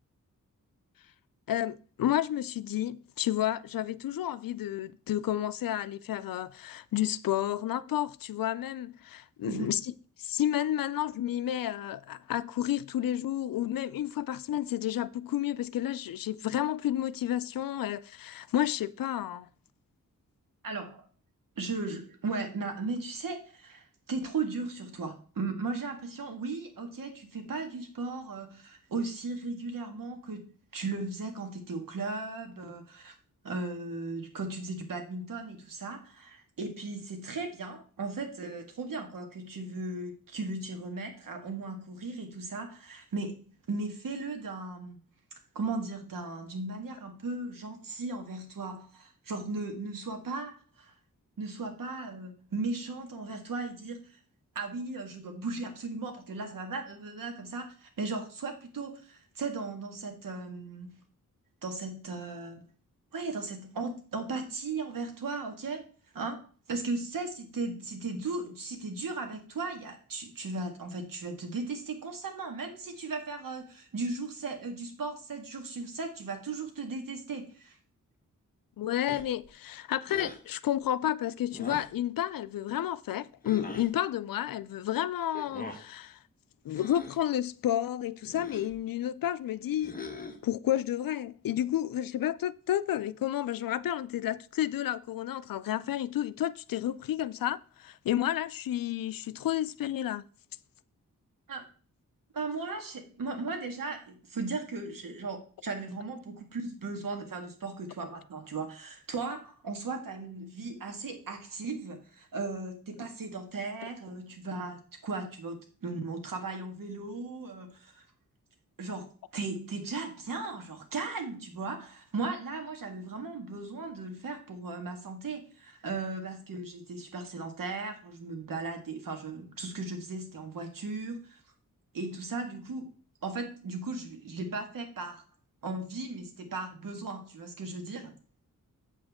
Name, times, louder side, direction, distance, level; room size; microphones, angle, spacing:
voice 1, 1.5-9.9 10.2-19.5 78.8-86.2 86.6-89.9 90.4-100.2, left 12 dB, 85° left, 0.5 m, -31 dB
voice 2, 20.6-21.1 21.6-33.1 33.4-45.0 45.5-50.9 51.4-54.1 54.6-61.0 61.6-62.6 63.1-65.8 66.1-77.8 101.5-101.7 102.3-118.0 118.8-131.4 131.9-132.9 133.2-135.2 135.6-138.1, right 3 dB, 75° right, 1.9 m, -37 dB
sound 1, 79.1-79.5 80.1-80.5 81.5-82.0 83.4-83.9 85.3-85.9 86.7-87.2 88.2-88.8 89.8-90.5, left 3 dB, 25° left, 1.3 m, -42 dB
8.1 x 7.5 x 3.6 m
wide cardioid pair, 80°, 33 cm